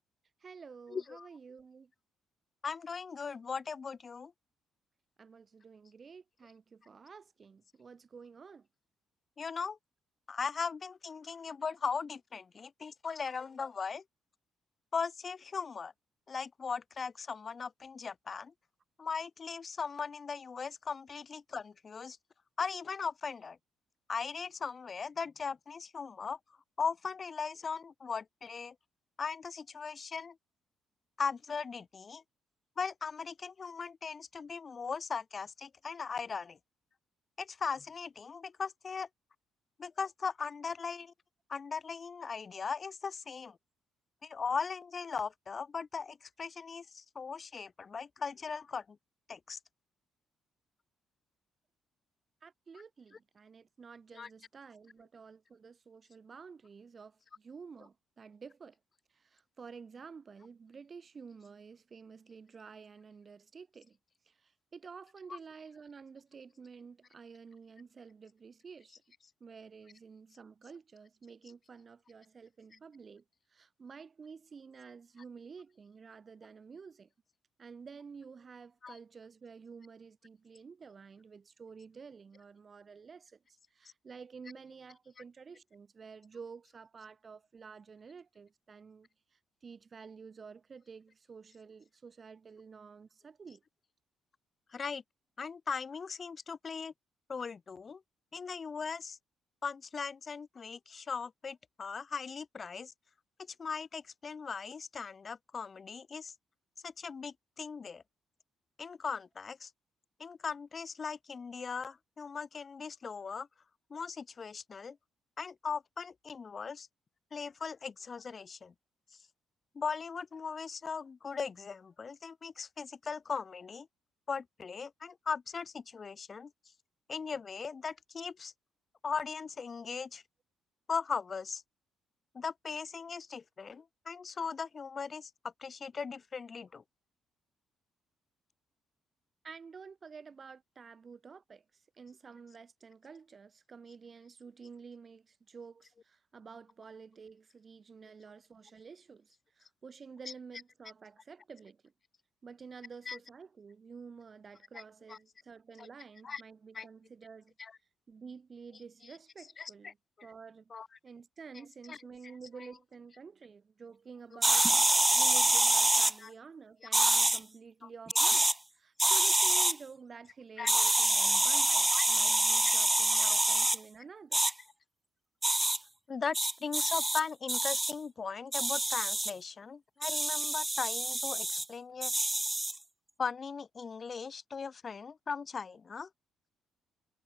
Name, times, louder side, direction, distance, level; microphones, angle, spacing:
voice 1, 0.4-1.9 5.2-8.7 52.4-58.8 59.1-64.0 64.3-69.0 69.4-73.2 73.5-77.1 77.6-93.6 139.4-151.9 152.4-157.5 158.1-160.0 160.2-160.7 161.0-168.5 168.7-174.4, right 5 dB, 30° right, 5.8 m, -51 dB
voice 2, 0.9-1.3 2.6-4.3 9.4-9.8 10.3-14.0 14.9-15.9 16.3-18.5 19.0-22.2 22.6-23.6 24.1-26.4 26.8-28.7 29.2-30.4 31.2-32.2 32.8-36.6 37.4-39.1 39.8-41.1 41.5-43.6 44.2-49.0 49.3-49.6 54.1-54.3 65.3-65.4 78.8-79.0 94.7-95.0 95.4-96.9 97.3-98.0 98.3-99.2 99.6-102.9 103.5-106.3 106.8-108.0 108.8-109.7 110.2-113.5 113.9-115.0 115.4-116.9 117.3-118.7 119.7-123.9 124.3-126.5 127.1-128.5 129.0-130.2 130.9-131.6 132.3-135.3 135.6-136.8 150.3-150.4 153.1-153.2 154.7-154.8 155.1-155.2 155.8-155.9 156.2-156.4 156.7-156.9 157.6-157.7 159.6-159.9 160.7-160.9 161.9-162.0 166.2-166.3 166.8-166.9 167.8-167.9 170.6-170.7 171.9-172.1 172.6-172.8 173.1-173.3 176.1-182.1 183.2-186.1, left 5 dB, 30° left, 6.0 m, -38 dB
sound 1, 164.4-166.1 166.9-167.4 168.1-168.5 169.0-169.7 170.7-173.8 174.3-174.5 175.4-175.8 176.3-177.2 177.5-177.9 178.5-179.3 180.0-181.6 182.0-182.8, right 1 dB, 10° right, 0.8 m, -26 dB
cardioid pair, 155°, 0 cm